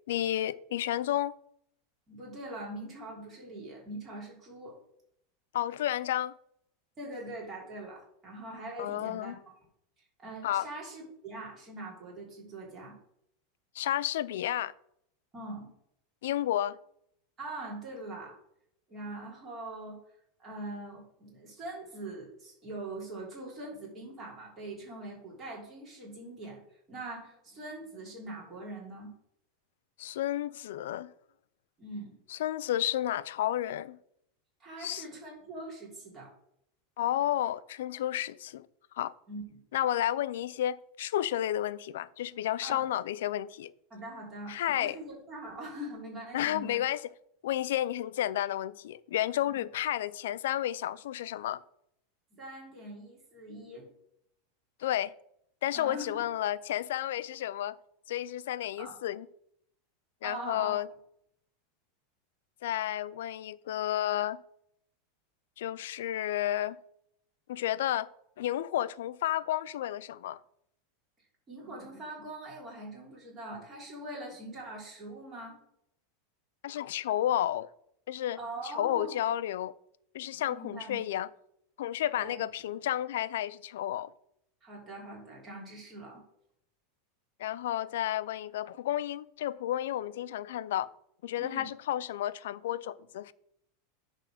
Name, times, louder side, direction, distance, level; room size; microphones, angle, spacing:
voice 1, 0.1-1.3 5.5-6.3 8.8-9.4 10.4-10.7 13.7-14.7 16.2-16.8 30.0-31.1 32.3-34.0 34.8-35.0 37.0-38.7 38.9-39.1 39.7-43.7 44.5-45.0 46.3-47.0 47.4-51.6 54.8-55.1 55.6-57.8 58.1-59.3 60.2-60.9 62.6-64.4 65.6-66.8 67.5-68.1 68.4-70.4 76.6-77.7 78.1-79.7 80.1-81.3 81.8-84.1 87.4-90.9 91.2-93.3, left 12 dB, 75° left, 0.4 m, -31 dB
voice 2, 2.1-4.8 7.0-9.3 10.2-13.0 15.3-15.7 17.4-18.3 18.9-20.0 20.4-26.6 26.9-29.1 31.8-32.2 34.6-36.3 39.3-39.6 42.6-42.8 43.9-46.8 49.5-49.6 52.4-53.9 55.7-56.2 58.8-59.0 60.2-60.8 71.5-75.6 78.4-79.2 80.4-81.0 82.2-82.4 84.6-86.2 91.4-91.6, right 2 dB, 15° right, 3.2 m, -42 dB
9.9 x 3.7 x 6.4 m
supercardioid pair, 170°, 0 cm